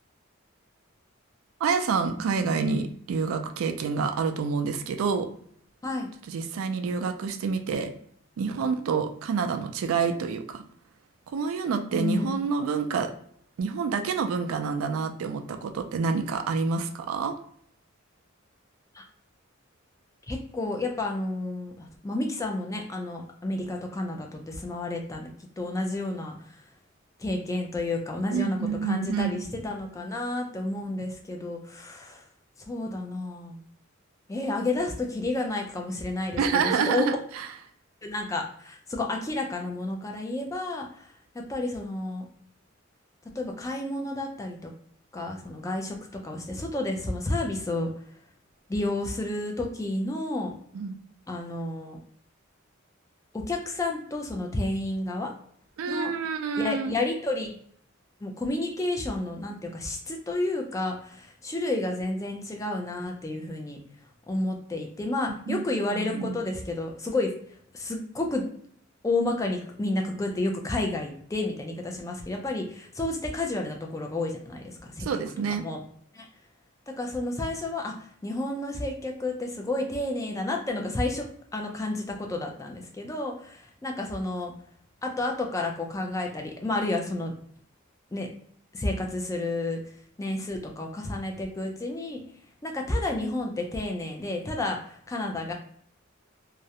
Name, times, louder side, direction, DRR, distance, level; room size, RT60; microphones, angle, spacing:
voice 1, 1.6-5.3 6.3-7.9 8.4-10.6 11.3-13.1 13.6-17.3 28.3-29.4 36.4-37.5 50.7-51.0 55.8-57.0 65.5-65.6 65.9-66.4 75.0-75.7, right 5 dB, 80° right, 6 dB, 0.3 m, -28 dB
voice 2, 11.9-12.4 18.9-19.0 20.3-26.7 27.2-32.3 32.7-33.6 34.3-37.1 38.0-42.2 43.3-44.7 45.1-46.0 46.2-48.2 48.7-50.5 51.3-52.0 53.3-55.3 55.9-56.1 56.6-57.6 58.2-63.8 64.3-68.4 69.0-75.1 75.5-75.8 76.1-76.3 76.9-81.3 81.5-84.5 85.0-87.3 88.1-88.3 88.7-89.8 90.2-92.2 92.6-95.5, left 2 dB, 15° left, 1 dB, 0.3 m, -31 dB
2.3 x 2.0 x 2.7 m, 0.62 s
head